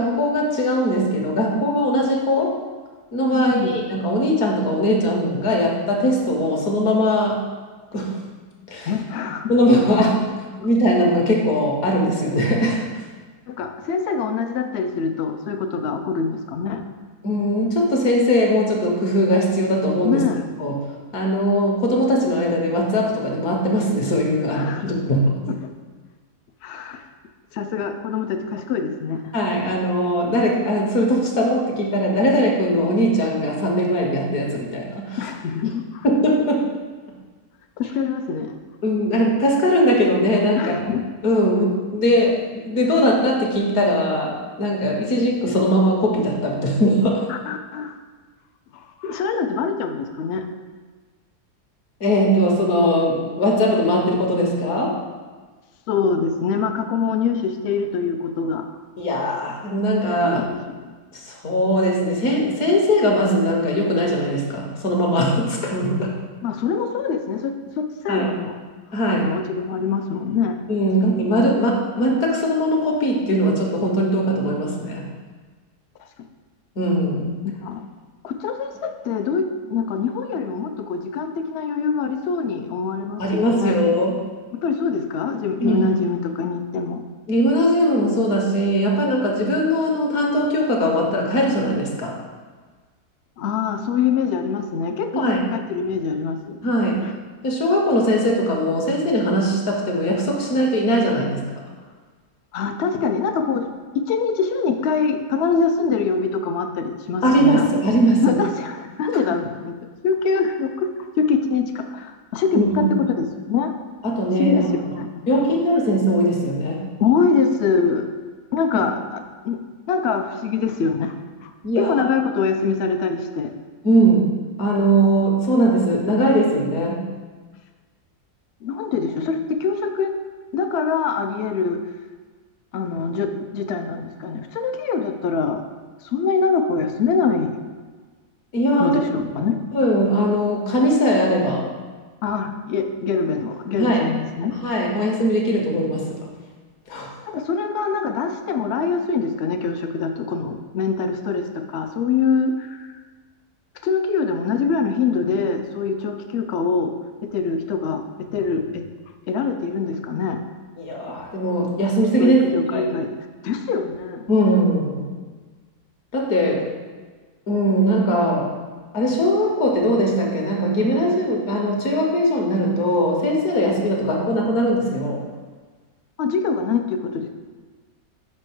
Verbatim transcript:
学校が違うんですけど、学校が同じ子の場合に、なんかお兄ちゃんとかお姉ちゃんがやったテストをそのまま、そのままみたいなのが結構あるんですよね。なんか先生が同じだったりするとそういうことが起こるんですかね。うん、ちょっと先生もうちょっと工夫が必要だと思うんですけど、あの子供たちの間で WhatsApp とかで回ってますね、そういうのが。さすが子供たち賢いですね。はい、あの誰あそれどうしたのって聞いたら、誰々君のお兄ちゃんがさんねんまえにやったやつみたいな。助かりますね。うん、なんか助かるんだけどね、なんか、うん、で、でどうだったって聞いたら、なんか一軸そのままコピーだったみたいな。そういうのってバレちゃうんですかね。えっと、その WhatsApp で回ってることですか？そうですね、まあ、過去問を入手しているということが。いやー、なんか、そうですね、先生がまずなんか良くないじゃないですか、そのまま使うのが。まあ、それもそうですね、そそっちさえも、はい、もちろんありますもんね。うん、まるま、全くそのままコピーっていうのはちょっと本当にどうかと思いますね。確かに。うん。こっちの先生ってどういう、なんか日本よりももっとこう時間的な余裕がありそうに思われますよね。ありますよ。やっぱりそうですか？ギムナジウムとかに行っても。ギムナジウムもそうだし、やっぱりなんか自分のあの担当教科が終わったら帰るじゃないですか。ああ、そういうイメージありますね。結構かかってるイメージあります。はい。で、小学校の先生とかも先生に話したくても約束しないといないじゃないですか。あ、確かになんかこう一日週にいっかい必ず休んでる曜日とかもあったりしますね。あります、あります。私なんでだろう。週休週休いちにちか。週休みっかってことですよね。あとね、病気になる先生多いですよね。多いです。なんかなんか不思議ですよね。結構長いことお休みされたりして。うん、あのー、そうなんです。長いですよね。なんででしょう。それって教職だからあり得るあのじ事態なんですかね。普通の企業だったらそんなに長くは休めないいやのでしょうかね。うん、あの紙さえあれば。あ、ゲルベのゲルベですね。はい、はい、お休みできると思います。それがなんか出してもらいやすいんですかね、教職だと。このメンタルストレスとかそういう普通の企業でも同じぐらいの頻度でそういう長期休暇を得てる人が得てる得られているんですかね。いやー、でも休みすぎですよ。ですよね。うん。だって、うん、なんかあれ小学校ってどうでしたっけ？なんかギムナジウム、あの中学以上になると先生が休みだと学校なくなるんですよ。あ、授業がないっていうことです。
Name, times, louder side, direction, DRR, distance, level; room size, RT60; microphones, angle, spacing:
voice 1, 0.0-2.6 3.1-7.4 7.9-8.2 8.7-8.9 9.5-10.2 10.6-12.8 17.2-20.2 20.6-25.5 29.3-35.3 36.0-36.7 38.8-40.7 41.2-47.2 52.0-55.0 59.0-60.4 61.1-66.1 68.1-68.3 68.9-69.3 70.7-75.0 76.8-77.3 83.2-84.2 85.6-85.8 87.3-92.2 95.1-95.4 96.6-97.1 97.4-101.4 107.2-108.4 112.5-112.9 114.0-114.7 115.3-116.8 118.7-118.8 121.6-122.1 123.8-127.1 138.5-139.2 139.7-141.7 143.7-144.1 144.5-146.2 146.9-147.1 160.8-162.4 162.7-162.9 164.3-165.1 166.1-166.7 167.5-168.5 168.9-175.2, equal, 60° left, 0 dB, 1.5 m, -20 dB
voice 2, 3.3-3.8 8.9-9.5 10.6-10.7 13.5-16.8 20.0-20.4 24.5-24.9 25.5-25.7 26.6-27.0 27.5-29.2 35.2-36.1 37.8-38.5 40.5-41.1 47.3-48.0 48.7-50.5 55.9-58.6 60.2-60.9 66.4-68.6 69.1-70.6 71.0-71.2 76.0-76.1 77.4-77.8 78.2-83.7 84.6-87.0 93.4-96.6 97.0-97.1 102.5-103.7 104.1-107.7 108.2-109.7 110.0-113.7 114.4-115.3 117.0-118.1 118.5-119.6 119.9-121.2 121.4-123.5 128.6-130.2 130.5-131.8 132.7-135.6 136.0-137.6 138.8-139.6 142.2-144.6 147.2-152.9 153.8-156.9 157.2-158.9 159.3-160.4 162.2-163.1 163.4-164.3 176.2-177.3, left 5 dB, 85° left, 6 dB, 0.5 m, -24 dB
5.4 x 4.5 x 6.0 m, 1.4 s
omnidirectional pair, 1.7 m